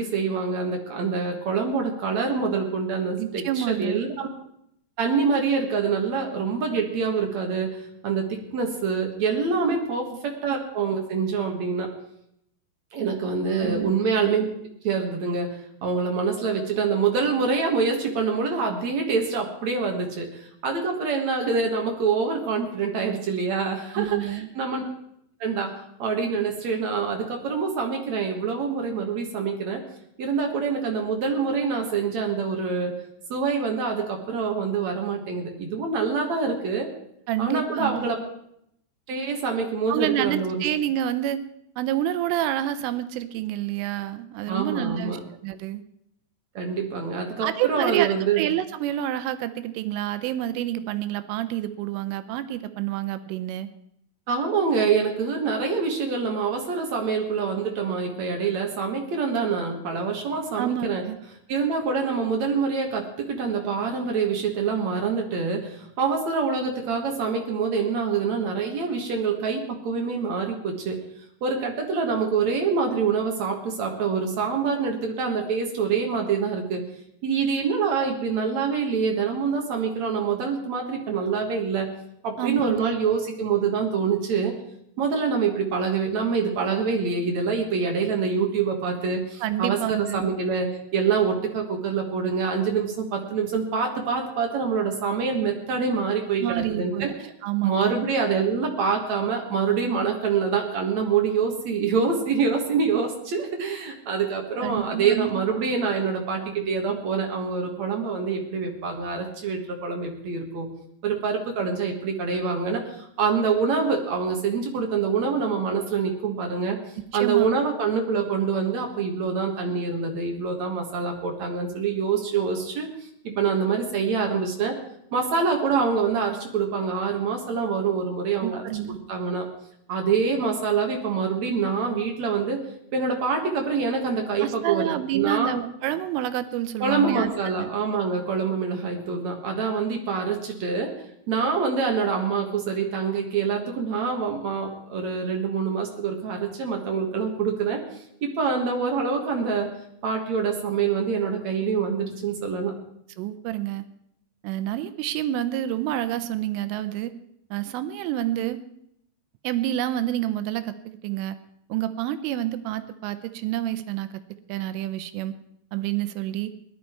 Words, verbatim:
செய்வாங்க. அந்த க அந்த குழம்போட கலர் முதல் கொண்டு அந்த டெக்ஸ்சர் நிச்சயமாங்க. எல்லாம் தண்ணி மாரியே இருக்காது. நல்லா ரொம்ப கெட்டியாவும் இருக்காது. அந்த திக்னெஸ்ஸு எல்லாமே பெர்ஃபெக்ட்டா இருக்கும் அவங்க செஞ்சோம் அப்டின்னா. எனக்கு வந்து அருமை. உண்மையாலுமே மகிழ்ச்சியா இருந்ததுங்க. அவங்கள மனசுல வச்சுட்டு அந்த முதல் முறையா முயற்சி பண்ணும்பொழுது அதே டேஸ்ட் அப்படியே வந்துச்சு. அதுக்கப்புறம் என்ன ஆகுது, நமக்கு ஓவர் கான்ஃபிடென்ட் ஆயிருச்சு இல்லையா? ஆமாங்க. நம்ம வேண்டாம் அப்படின்னு நினைச்சுட்டு நான் அதுக்கப்புறமும் சமைக்கிறேன். எவ்வளவோ முறை மறுபடியும் சமைக்கிறேன். இருந்தா கூட எனக்கு அந்த முதல் முறை நான் செஞ்ச அந்த ஒரு சுவை வந்து அதுக்கப்புறம் வந்து வரமாட்டேங்குது. இதுவும் நல்லா தான் இருக்கு. ஆனா கூட கண்டிப்பாங்க. அவங்கள அப்படியே சமைக்கும்போது அவங்கள இருக்கிற அந்த ஒரு நெனச்சுட்டே நீங்க வந்து, அந்த உணர்வோட அழகா சமைச்சிருக்கீங்க இல்லையா? அது ரொம்ப ஆமா, நல்ல ஆமா. விஷயங்க அது. கண்டிப்பாங்க. அதே அதுக்கப்புறம் மாதிரி அது வந்து அதுக்கப்புறம் எல்லா சமையலும் அழகா கத்துக்கிட்டீங்களா? அதே மாதிரி நீங்க பண்ணீங்களா? பாட்டி இது போடுவாங்க, பாட்டி இத பண்ணுவாங்க அப்படின்னு. ஆமாங்க. எனக்கு நெறைய விஷயங்கள் நம்ம அவசர சமையலுக்குள்ள வந்துட்டோமா, இப்ப இடையில சமைக்கிறேன் தான் நான். பல வருஷமா சமைக்கிறேன். ஆமாங்க. இருந்தா கூட நம்ம முதல் முறையா கத்துக்கிட்ட அந்த பாரம்பரிய விஷயத்தெல்லாம் மறந்துட்டு, அவசர உலகத்துக்காக சமைக்கும்போது என்ன ஆகுதுன்னா, நெறைய விஷயங்கள் கை பக்குவமே மாறி போச்சு. ஒரு கட்டத்தில நமக்கு ஒரே மாதிரி உணவ சாப்பிட்டு, சாப்பிட்டு ஒரு சாம்பார்ன்னு எடுத்துக்கிட்டா அந்த டேஸ்ட் ஒரே மாதிரி தான் இருக்கு. இது இது என்னடா இப்படி நல்லாவே இல்லையே! தினமும் தான் சமைக்கிறோம். ஆனா முதல் மாதிரி இப்ப நல்லாவே இல்ல. அப்படின்னு ஒரு ஆமாங்க. நாள் யோசிக்கும்போது தான் தோணுச்சு, முதல்ல நம்ம இப்படி பழகவே நம்ம இது பழகவே இல்லையே! இதெல்லாம் இப்ப இடையில அந்த YouTubeஅ பார்த்து, அவசர கண்டிப்பாங்க. சமையலு எல்லாம் ஒட்டுக்கா குக்கர்ல போடுங்க. ஐந்து நிமிஷம், பத்து நிமிஷம்னு பார்த்து, பார்த்து, பார்த்து நம்மளோட சமையல் மெத்தடே மாறி போய் மாறி கிடக்குதுன்ட்டு, போயிருச்சு. ஆமாங்க. மறுபடியும் அதெல்லாம் பார்க்காம, மறுபடியும் மனக்கண்ல தான் கண்ண மூடி யோசி, யோசி, யோசின்னு யோசிச்சு, அதுக்கப்புறம் அதே தான் கண்டிப்பாங்க. மறுபடியும் நான் என்னோட பாட்டிக்கிட்டயே தான் போறேன். அவங்க ஒரு குழம்ப வந்து எப்படி வைப்பாங்க? அரைச்சு விடுற குழம்பு எப்படி இருக்கும்? ஒரு பருப்பு கடைஞ்சா எப்படி கடைவாங்கன்னு, அந்த உணவு அவங்க செஞ்சு குடுத்த அந்த உணவு நம்ம மனசுல நிக்கும் பாருங்க. அந்த நிச்சயமாங்க. உணவ கண்ணுக்குள்ள கொண்டு வந்து, அப்ப இவ்ளோதான் தண்ணி இருந்தது, இவ்ளோதான் மசாலா போட்டாங்கன்னு சொல்லி யோசிச்சு, யோசிச்சு இப்ப நான் அந்த மாரி செய்ய ஆரம்பிச்சுட்டேன். மசாலா கூட அவங்க வந்து அரைச்சு குடுப்பாங்க. ஆறு மாசம்லாம் வரும் ஒரு முறை அவங்க அரைச்சு சூப்பருங்க. குடுத்தாங்கன்னா. அதே மசாலாவ இப்ப மறுபடியும் நான் வீட்ல வந்து இப்ப என்னோட பாட்டிக்கு அப்புறம் எனக்கு அந்த மசாலா கைப்பக்குவம் அப்டின்னா, அந்த நான் குழம்பு மிளகாத்தூள் குழம்பு சொல்லுவாங்களே மசாலா. அதுதானே? ஆமாங்க. குழம்பு மிளகாய் தூள் தான். அதான் வந்து இப்ப அரைச்சுட்டு, நான் வந்து என்னோட அம்மாவுக்கும் சரி, தங்கைக்கு எல்லாத்துக்கும் நான் வ மா ஒரு ரெண்டு, மூணு மாசத்துக்கு ஒருக்கா அரைச்சு மத்தவங்களுக்கெல்லாம் குடுக்குறேன். இப்ப அந்த ஓரளவுக்கு அந்த பாட்டியோட சமையல் வந்து என்னோட கையிலயும் வந்துருச்சுன்னு சொல்லலாம். சூப்பருங்க. அ நெறைய விஷயம் வந்து ரொம்ப அழகா சொன்னீங்க. அதாவது அ சமையல் வந்து எப்படிலாம் வந்து நீங்க முதல்ல கத்துக்கிட்டீங்க? உங்க பாட்டிய வந்து பார்த்து, பார்த்து சின்ன வயசுல நான் கத்துக்கிட்டேன் நெறைய விஷயம் அப்படின்னு சொல்லி,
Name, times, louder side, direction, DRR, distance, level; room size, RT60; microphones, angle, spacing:
voice 1, 0.0-4.3 5.0-8.3 8.5-11.9 12.9-14.5 14.8-24.9 25.4-25.7 26.0-29.8 30.2-32.9 33.3-36.9 37.4-38.2 39.1-40.6 44.5-45.2 46.5-48.5 54.3-61.0 61.5-71.0 71.4-76.8 77.2-81.9 82.2-84.5 85.0-97.1 97.6-110.7 111.0-116.8 117.1-122.9 123.2-124.8 125.1-128.6 128.9-129.5 129.9-132.6 132.9-135.6 136.8-140.9 141.3-149.7 150.0-152.7, right 5 dB, 60° right, 2 dB, 1.9 m, -25 dB
voice 2, 3.2-4.0 13.6-13.9 23.9-24.5 37.3-38.1 39.9-41.4 41.8-45.8 47.4-53.7 60.6-61.2 82.4-83.0 89.4-90.3 96.4-97.1 97.4-97.9 104.6-105.4 117.1-117.5 128.4-129.0 134.4-137.3 137.6-137.7 153.2-153.8 154.4-157.1 157.5-158.6 159.4-161.4 161.7-164.1 164.5-165.3 165.7-166.5, right 12 dB, 85° right, 12 dB, 3.2 m, -28 dB
19.0 x 11.5 x 4.5 m, 0.73 s
omnidirectional pair, 5.7 m